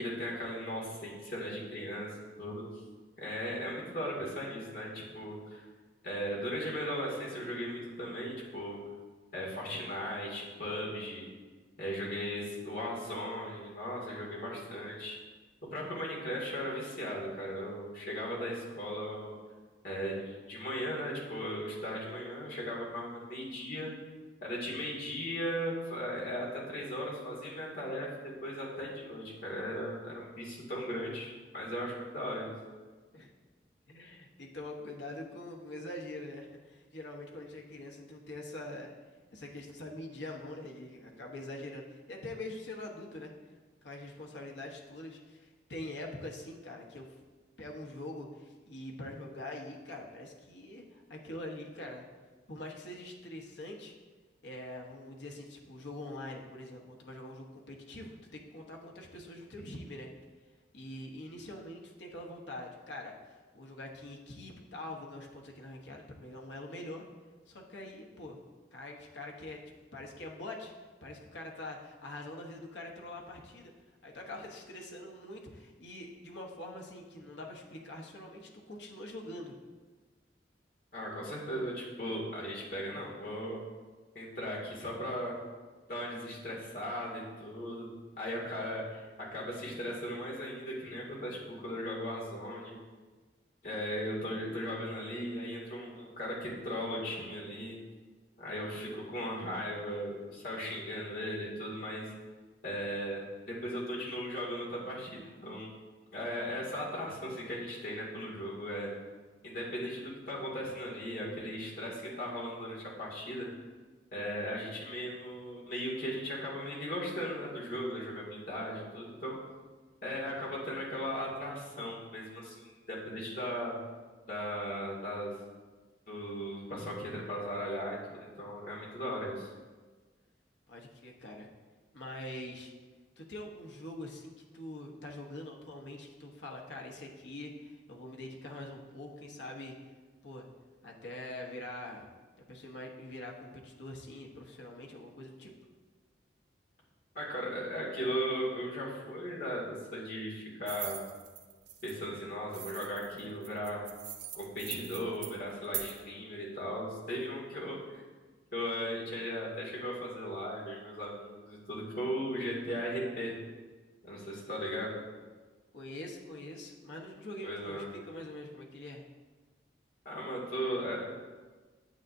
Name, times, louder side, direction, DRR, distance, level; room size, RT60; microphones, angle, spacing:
voice 1, 0.0-2.1 2.4-2.6 3.2-5.6 6.0-8.8 9.3-11.3 11.8-15.2 15.7-19.3 19.8-23.9 24.4-32.5 59.6-59.7 80.9-83.6 84.1-85.3 85.9-87.9 88.2-92.8 93.6-97.8 98.4-102.1 102.6-103.2 103.5-105.7 106.1-108.9 109.4-113.5 114.1-119.4 120.0-123.7 124.3-125.3 126.1-129.5 147.1-151.0 151.8-153.8 154.3-158.0 158.5-163.3 164.0-165.0 167.4-167.8 170.0-171.0, equal, 55° left, -4 dB, 2.3 m, -37 dB
voice 2, 33.9-38.9 39.3-43.3 43.8-47.2 47.6-52.1 52.5-54.0 54.4-60.1 60.7-67.0 67.5-68.4 68.7-69.6 69.9-70.7 71.0-73.7 74.0-79.6 130.7-131.5 131.9-132.7 133.2-139.8 140.2-140.5 140.8-142.1 142.5-145.5 165.7-169.0, left 1 dB, 85° left, 0 dB, 1.1 m, -44 dB
sound 1, 150.7-151.9 152.5-156.0, right 10 dB, 70° right, 0.7 m, -42 dB
9.4 x 7.6 x 2.7 m, 1.3 s
head